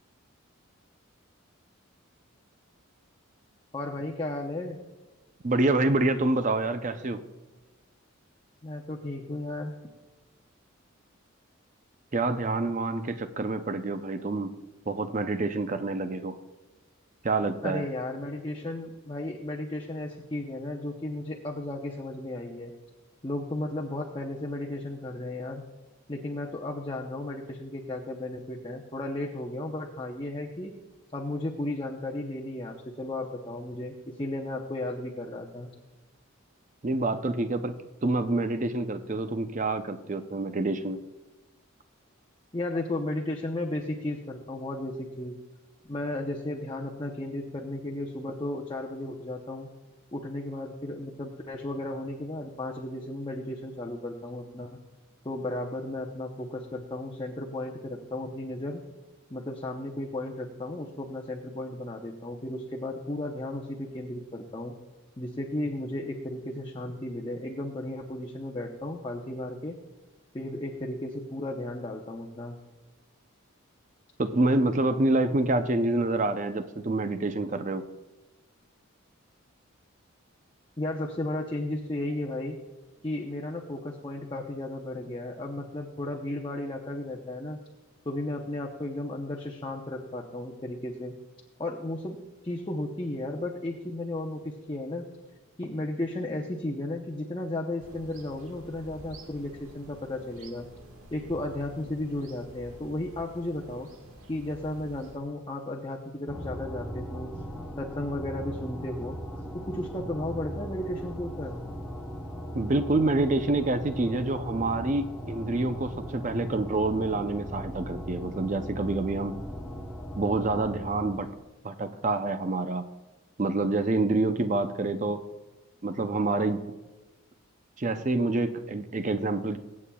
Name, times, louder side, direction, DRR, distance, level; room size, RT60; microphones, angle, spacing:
voice 1, 3.7-4.8 8.6-9.7 17.6-22.7 23.2-25.6 26.1-30.7 31.1-35.7 42.5-45.4 45.9-49.7 50.1-54.8 55.2-58.8 59.3-64.7 65.2-69.8 70.3-72.6 80.8-82.6 83.0-87.6 88.0-91.1 91.6-92.2 92.4-95.1 95.6-100.7 101.1-103.9 104.3-107.3 107.8-109.2 109.5-111.6, left 1 dB, 20° left, 0 dB, 0.7 m, -34 dB
voice 2, 5.4-7.2 12.1-14.5 14.9-16.4 17.2-17.9 36.8-37.7 38.0-41.0 74.2-77.9 112.5-119.4 120.2-121.3 121.6-122.8 123.4-125.2 125.8-126.6 127.8-129.6, right 2 dB, 35° right, 9 dB, 0.5 m, -27 dB
sound 1, 97.8-105.2, right 1 dB, 80° right, 1.4 m, -50 dB
sound 2, 106.3-121.4, equal, ahead, 1.0 m, -38 dB
22.5 x 8.5 x 2.3 m, 1.2 s
head